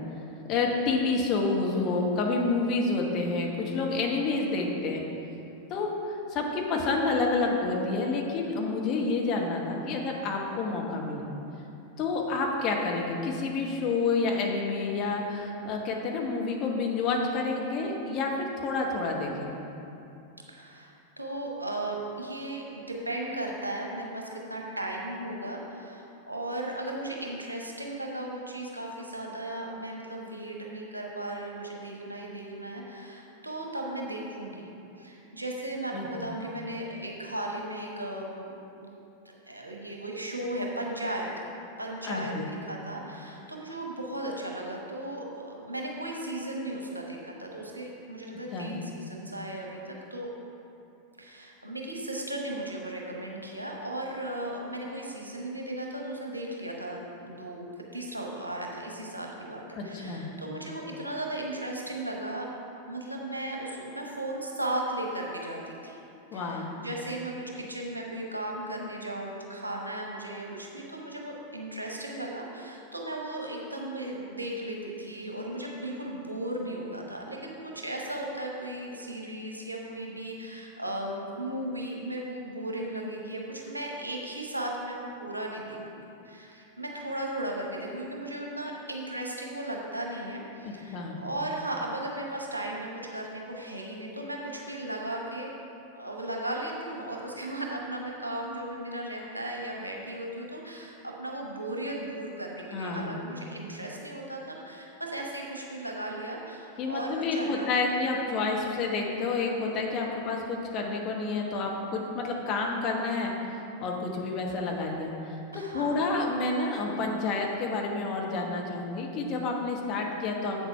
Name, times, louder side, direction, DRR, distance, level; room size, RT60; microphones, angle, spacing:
voice 1, 0.5-5.0 5.7-11.3 12.0-19.6 35.9-36.3 42.0-42.5 48.5-48.8 59.7-60.3 66.3-66.7 90.6-91.2 102.7-103.2 106.8-113.3 113.8-120.7, left 3 dB, 35° left, 0 dB, 1.2 m, -29 dB
voice 2, 20.5-34.7 35.0-38.9 39.2-41.3 41.8-50.3 51.2-57.6 57.9-62.5 62.9-66.0 66.3-95.5 95.9-107.9 115.5-116.0, right 1 dB, 85° right, -1 dB, 1.1 m, -36 dB
8.0 x 6.8 x 4.5 m, 2.8 s
figure-of-eight pair, 90°, 0 cm